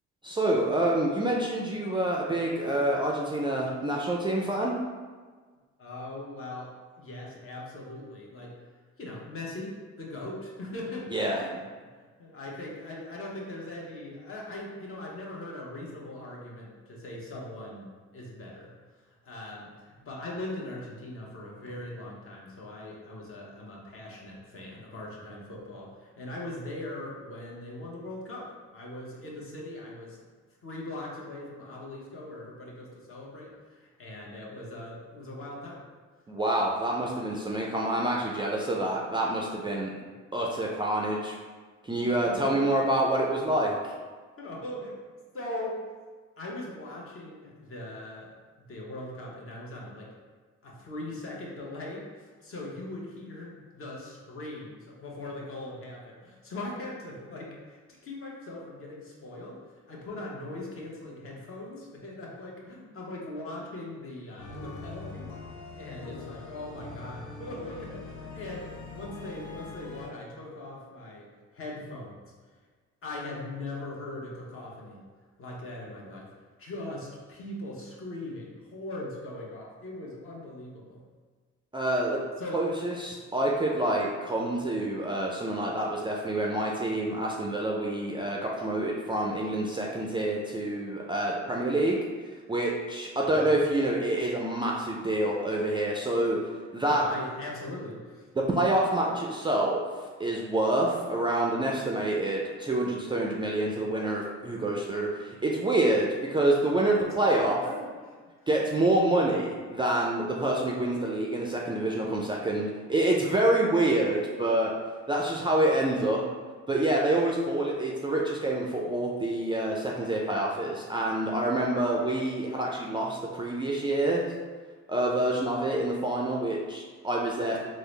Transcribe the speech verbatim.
So, um, you mentioned you were a big uh, Argentina national team fan. Oh, well, yes, absolutely. Like, you know, Messi, the GOAT. Yeah. I think I, I don't think there's any I, I you know I've never heard a reasonable argument to say someone is better. Um, but I lived in Argentina for a very long time, so I I was a I'm a passionate fan of Argentine football, and I was there when they won the World Cup. I was in the city. I was three blocks away from Obelisco, where everybody goes to celebrate, and it was a it was a wild time. Wow, that must have been something. I'm, I'm actually jealous of that. That must have been utter carnage. Can you uh, tell me more about what it was like? So I was watching the the World Cup and I was on like a three second delay. So you would hear the screams before the goal had happened. So I had to like to keep myself from getting spoiled. I put on noise canceling headphones and I'm like I'm like watching the uh the penalty and it's like oh my God. Oh my God. And once they once they won I took off my headphones. I have never heard a cacophony like that in my life. Just people screaming, horns going off. It was unbelievable. Uh, the So, closest I could like come to uh, something like that was definitely when my team, Aston Villa, we uh, got promoted from England's second tier to uh, the Premier League, which I don't know if you know, it is a massive deal over here. So oh, that I absolutely. the playoff match itself is worth around an estimated two hundred to three hundred million to the winner who goes through. It's weird because the winner of the playoff gets more money than the person who wins the league in the second division or comes second. It, it's very weird, but that's just how it ends up. But yeah, they always call it, it's the richest game in football, the uh, second tier playoff is. And I remember we had actually lost the previous year's uh, version of it in the final, which I was there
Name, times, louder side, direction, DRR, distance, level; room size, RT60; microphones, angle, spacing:
voice 1, 0.2-4.8 11.1-11.4 36.3-39.9 40.3-41.4 41.8-43.9 81.7-82.2 82.5-92.0 92.5-97.0 98.6-99.8 100.2-107.6 108.5-114.7 115.1-116.2 116.7-124.2 124.9-127.6, right 1 dB, 15° right, -3 dB, 0.3 m, -27 dB
voice 2, 5.8-8.5 9.0-11.6 11.9-18.7 19.2-30.2 30.6-35.8 42.0-42.9 44.4-45.0 45.3-45.8 46.4-48.3 48.7-50.1 50.6-59.6 59.9-65.4 65.8-72.2 73.0-75.0 75.4-76.3 76.6-81.0 82.4-82.7 93.2-93.5 96.8-98.3 107.2-108.2, left 1 dB, 45° left, -3 dB, 0.9 m, -40 dB
sound 1, 64.4-70.1, left 3 dB, 80° left, 0.6 m, -42 dB
3.7 x 2.0 x 3.2 m, 1.4 s
cardioid pair, 90°, 30 cm